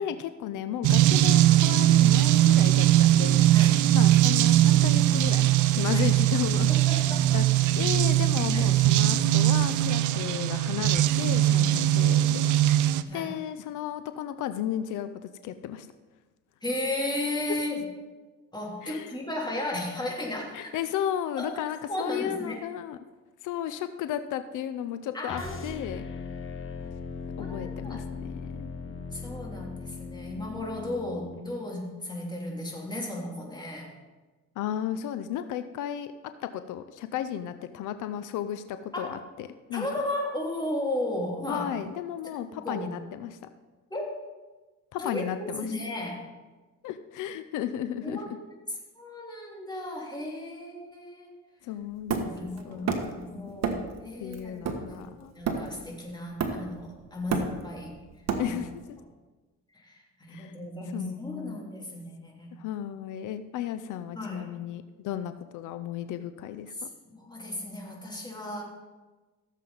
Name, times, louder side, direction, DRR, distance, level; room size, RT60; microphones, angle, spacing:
voice 1, 0.0-3.4 3.9-7.0 7.3-7.5 7.8-12.5 13.1-15.9 18.8-19.1 20.5-23.0 23.4-26.0 27.4-28.7 34.6-36.1 36.4-39.9 41.5-43.4 44.9-45.7 46.8-48.4 51.6-53.0 54.2-55.3 58.4-58.7 60.3-60.5 60.9-61.6 62.6-66.7, left 10 dB, 85° left, 11 dB, 0.6 m, -34 dB
sound 1, 0.8-13.0, right 13 dB, 80° right, 0.6 m, -21 dB
voice 2, 6.7-7.4 8.5-8.7 11.6-11.8 13.1-13.3 16.6-17.9 18.5-20.7 21.4-21.6 21.9-22.6 25.1-25.6 27.4-28.0 29.1-33.9 38.9-39.2 39.7-41.9 42.6-42.9 43.9-44.1 45.0-46.2 48.0-48.4 48.9-51.3 52.2-54.6 54.9-58.0 58.3-58.6 59.7-62.5 64.1-64.5 66.8-68.6, left 1 dB, 15° left, -2 dB, 3.1 m, -35 dB
sound 2, 25.2-31.4, left 5 dB, 45° left, 1.2 m, -38 dB
Hammer, 52.1-53.2 53.6-54.0 54.3-55.9 56.4-56.8 57.1-58.8, right 5 dB, 60° right, 1.5 m, -30 dB
15.5 x 7.5 x 4.0 m, 1.2 s
cardioid pair, 90°, 30 cm